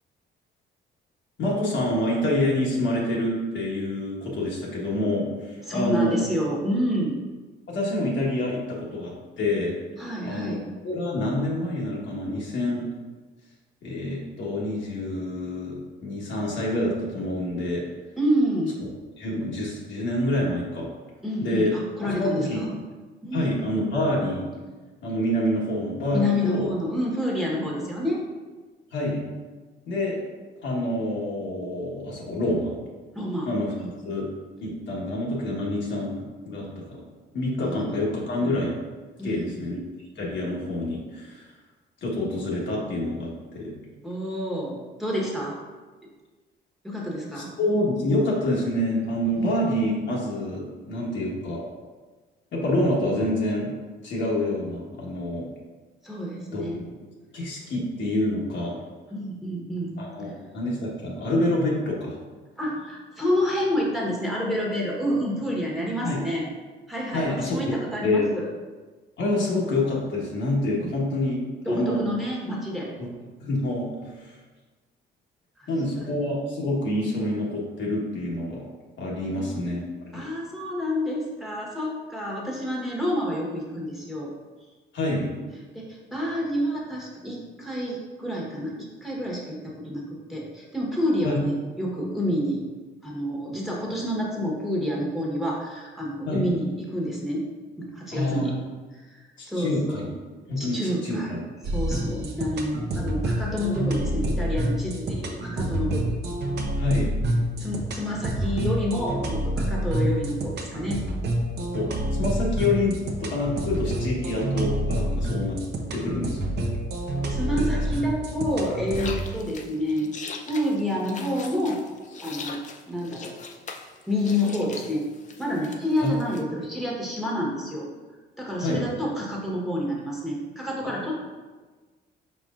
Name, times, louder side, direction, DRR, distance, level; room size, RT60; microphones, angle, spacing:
voice 1, 1.4-6.2 7.7-9.7 10.2-12.9 13.8-17.8 19.2-20.9 21.4-21.7 22.2-22.6 23.3-24.5 25.0-26.7 28.9-29.2 29.9-30.2 30.6-32.8 33.5-34.3 34.6-37.0 37.3-38.8 39.2-39.8 40.1-41.5 42.0-43.7 47.4-51.7 52.5-53.7 54.0-55.5 56.5-56.6 57.3-58.7 60.0-62.2 66.0-66.2 67.1-67.7 68.0-68.3 69.2-71.4 71.7-72.0 73.0-73.1 73.4-73.9 74.2-74.3 75.7-78.7 79.0-79.8 80.1-80.3 84.9-85.3 91.2-91.4 96.2-96.5 98.1-98.6 99.4-100.1 100.5-101.4 106.8-107.1 111.7-111.9 112.2-115.6 115.9-116.7 126.0-126.1 128.6-128.9, left 1 dB, 70° left, -4 dB, 1.2 m, -27 dB
voice 2, 5.7-7.2 10.0-10.6 18.2-18.8 21.2-22.7 23.2-23.6 26.1-28.2 33.1-33.5 33.8-33.9 37.6-37.8 39.2-39.7 44.0-45.5 46.8-47.5 49.4-49.5 56.0-56.8 59.1-59.9 62.6-66.4 66.9-68.5 70.8-70.9 71.6-72.9 75.6-75.7 76.0-76.1 79.2-79.8 80.1-84.3 85.7-92.6 93.0-97.4 97.8-98.5 98.9-100.1 100.6-101.3 101.7-106.1 107.6-111.0 113.5-113.6 117.3-120.1 120.4-121.8 122.2-122.6 122.9-123.3 124.1-125.0 125.4-127.9 128.4-131.2, equal, ahead, -3 dB, 1.1 m, -28 dB
sound 1, 101.6-119.2, right 1 dB, 55° right, 0.7 m, -27 dB
sound 2, 118.5-126.4, left 5 dB, 40° left, 0.5 m, -41 dB
4.7 x 4.2 x 2.5 m, 1.3 s
cardioid pair, 90°, 20 cm